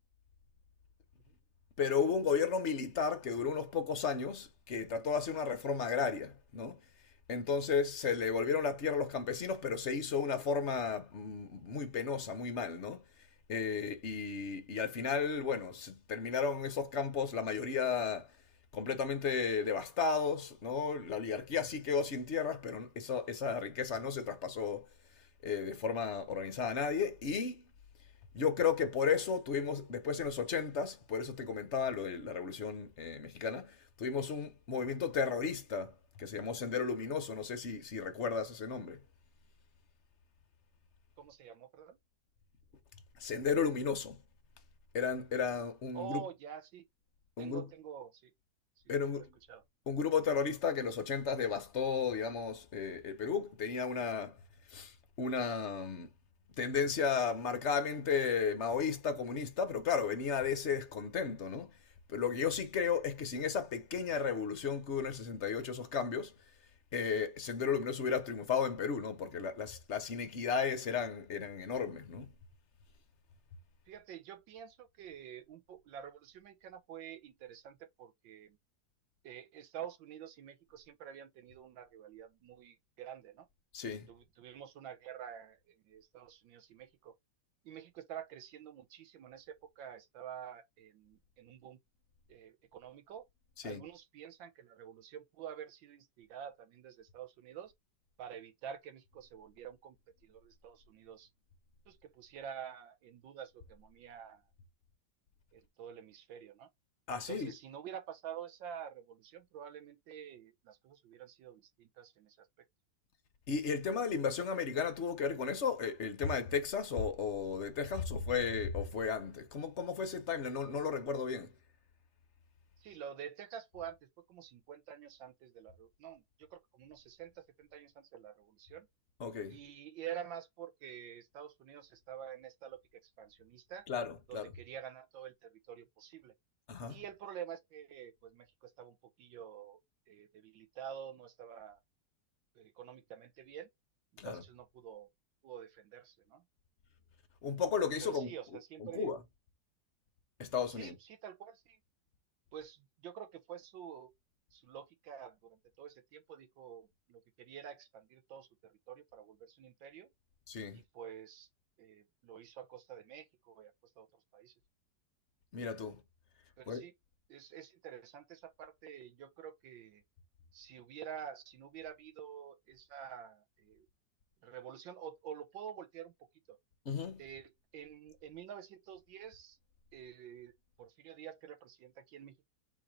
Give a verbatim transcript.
Pero hubo un gobierno militar que duró unos pocos años que trató de hacer una reforma agraria, ¿no? Entonces se le volvieron la tierra a los campesinos, pero se hizo de una forma mm, muy penosa, muy mal, ¿no? Eh, y, y al final, bueno, se terminaron esos campos, la mayoría completamente devastados, ¿no? La oligarquía sí quedó sin tierras, pero eso- esa riqueza no se traspasó eh, de forma organizada a nadie. Y yo creo que por eso tuvimos, después en los ochentas, por eso te comentaba lo de la Revolución eh, Mexicana, tuvimos un movimiento terrorista que se llamó Sendero Luminoso, no sé si, si recuerdas ese nombre. ¿Cómo se llamó, perdón? Sendero Luminoso. Eran, era un Oh, grupo, ya, sí. un Tengo, grupo, tengo, sí, sí, era lo he un, escuchado. un grupo terrorista que en los ochentas devastó, digamos, eh, el Perú. Tenía una, una mm, tendencia marcadamente maoísta, comunista, pero claro, venía de ese descontento, ¿no? Pero lo que yo sí creo es que sin esa pequeña revolución que hubo en el sesenta y ocho, esos cambios, eh, Sendero Luminoso hubiera triunfado en Perú, ¿no? Porque la- las, las inequidades eran, eran enormes, ¿no? Fíjate, yo pienso que un po- la Revolución Mexicana fue interesante porque eh, Estados Unidos y México siempre habían tenido una rivalidad muy grande, ¿no? Sí, Tu- tuvimos una guerra en Estados Unidos y México. Y México estaba creciendo muchísimo. En esa época estaba en, en un boom eh, económico. sí, Algunos piensan que la revolución pudo haber sido instigada también desde Estados Unidos para evitar que México se volviera un competidor de Estados Unidos, pues que pusiera en duda su hegemonía en todo el hemisferio, ¿no? ah, Entonces, sí. si no hubiera pasado esa revolución, probablemente las cosas hubieran sido distintas en ese aspecto. ¿Y, y el tema de la invasión americana tuvo que ver con eso? ¿El, el tema de Texas o, o de Texas o fue, o fue antes? ¿Cómo, cómo fue ese timeline? No, no lo recuerdo bien. Sí, lo de Texas fue antes, fue como cincuenta años antes de la revolución, no, yo creo que como unos sesenta, setenta años antes de la revolución, Ok, y, y era más porque Estados Unidos estaba en esta lógica expansionista, claro, donde claro. quería ganar todo el territorio posible. Y Ajá, el problema es que pues México estaba un poquillo eh, debilitado, no estaba eh, económicamente bien, claro. entonces no pudo, pudo defenderse, ¿no? Un poco lo que hizo Pero con, sí, o sea, con siempre, Cuba, Estados sí, Unidos. sí, tal cual, sí. Pues yo creo que fue su, su lógica durante todo ese tiempo. Dijo, lo que quería era expandir todo su territorio para volverse un imperio y Sí, pues eh, lo hizo a costa de México y a costa de otros países. mira tú. Pero Pues, sí, es, es interesante esa parte. Yo creo que si hubiera, si no hubiera habido esa eh, revolución, o, o lo puedo voltear un poquito. ujú, Eh, en, en mil novecientos diez, eh, Porfirio Díaz, que era presidente aquí en México,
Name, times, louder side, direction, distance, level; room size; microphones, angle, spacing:
voice 1, 1.8-6.8 7.3-13.0 13.5-18.3 18.7-24.9 25.4-27.6 28.3-39.0 43.2-44.2 44.9-46.2 47.4-47.7 48.9-49.3 49.9-54.4 54.7-56.1 56.6-61.7 62.1-66.3 66.9-72.3 83.7-84.1 93.6-93.8 107.1-107.5 113.5-121.5 129.2-129.6 133.9-134.5 136.7-137.0 144.2-144.4 147.4-148.3 148.8-149.2 150.4-151.0 160.5-160.8 165.5-166.0 166.7-166.8 176.9-177.2, left 6 dB, 50° left, 0.9 m, -34 dB
voice 2, 41.2-42.0 45.9-46.8 47.4-48.3 49.5-49.6 73.9-78.6 79.2-83.5 84.1-87.1 87.6-91.8 92.3-93.3 93.6-97.7 98.2-100.0 100.2-101.3 101.9-104.4 105.5-106.7 107.3-112.5 122.8-128.9 129.5-132.8 133.2-133.9 134.3-136.3 136.9-139.8 140.1-141.8 142.6-143.7 144.2-145.1 145.4-146.4 148.0-149.1 150.7-151.8 152.5-154.1 154.5-160.1 160.7-161.5 161.8-164.1 164.3-164.5 166.6-166.9 167.3-170.0 170.5-173.9 174.4-176.1 176.5-176.6 177.2-179.6 179.9-180.5 180.8-182.5, right 9 dB, 85° right, 1.5 m, -48 dB
3.9 x 2.8 x 4.8 m
omnidirectional pair, 2.0 m